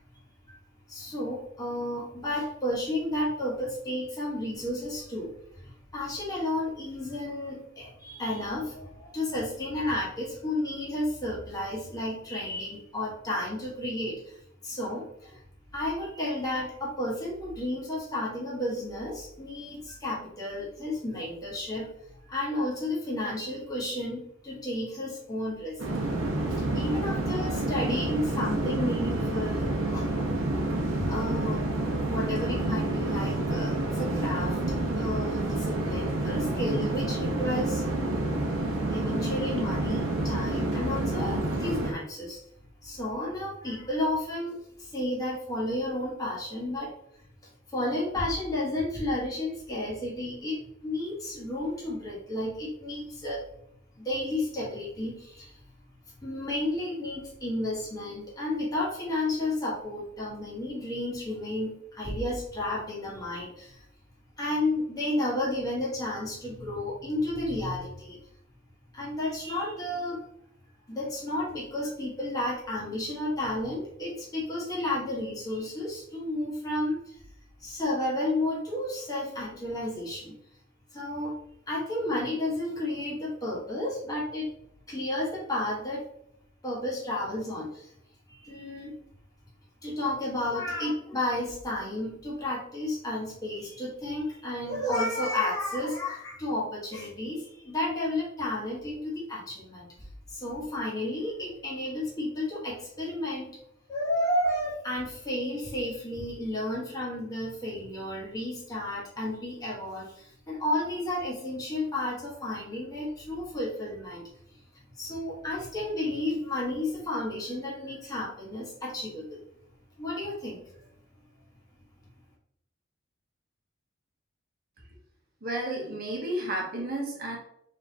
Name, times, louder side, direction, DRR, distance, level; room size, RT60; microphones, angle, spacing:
voice 1, 0.9-15.4 15.7-25.8 26.5-30.4 31.0-31.6 32.1-34.6 35.0-37.9 38.9-42.4 42.8-46.9 47.7-53.4 54.0-55.6 56.1-63.8 64.4-68.2 68.9-70.2 70.9-77.2 77.6-80.4 80.9-81.3 81.7-84.5 84.9-86.1 86.6-87.9 88.3-88.9 89.8-103.5 103.9-114.2 115.0-119.4 120.0-120.6, left 1 dB, 20° left, -6 dB, 1.3 m, -32 dB
sound 1, 25.8-41.9, right 2 dB, 90° right, 0.9 m, -29 dB
voice 2, 125.4-127.4, right 1 dB, 50° right, -1 dB, 1.0 m, -32 dB
4.4 x 3.5 x 2.8 m, 0.72 s
head